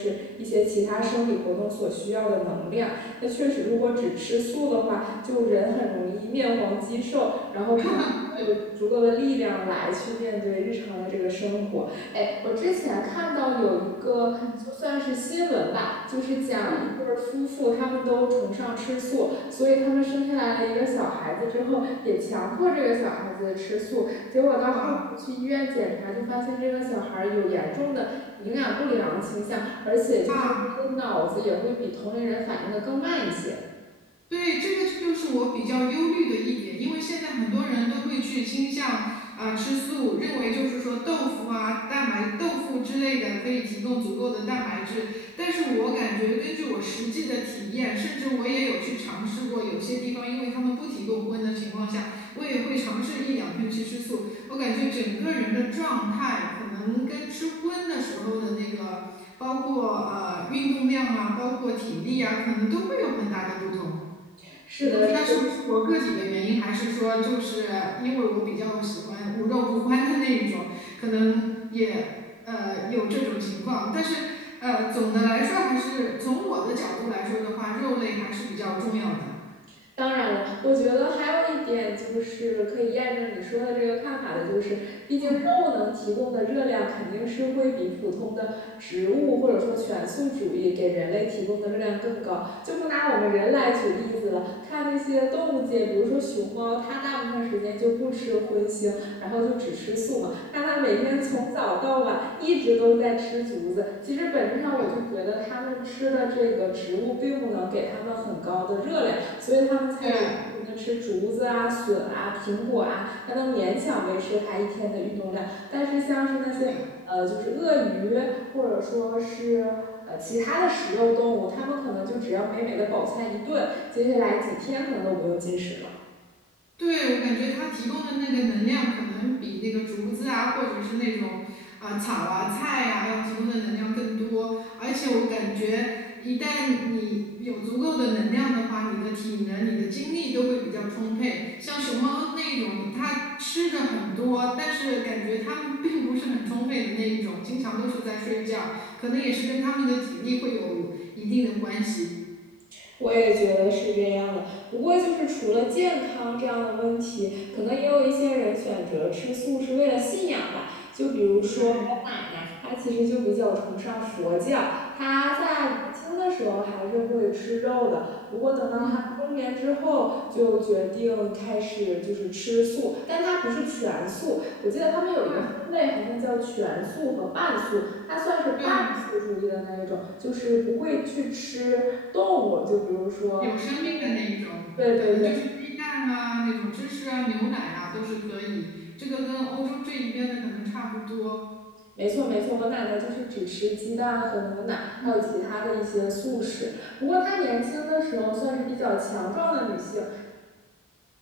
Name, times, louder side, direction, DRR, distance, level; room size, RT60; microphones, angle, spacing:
voice 1, 0.0-8.0 8.3-24.9 25.3-33.6 64.4-65.4 79.7-110.2 110.5-125.9 152.7-183.5 184.0-184.2 184.8-185.3 192.0-200.3, left 1 dB, 40° right, -4 dB, 0.6 m, -26 dB
voice 2, 7.8-8.5 14.4-14.5 16.7-16.8 24.7-24.9 30.3-30.6 34.3-64.0 64.9-72.1 72.4-79.3 85.2-85.4 101.3-101.4 110.0-110.3 116.5-116.8 126.8-152.1 157.5-157.7 161.5-161.9 165.5-165.7 168.8-169.0 175.3-175.5 178.6-178.9 183.4-184.7 185.0-191.4 195.0-195.1, equal, 5° left, -7 dB, 0.5 m, -27 dB
3.2 x 3.1 x 2.2 m, 1.3 s
head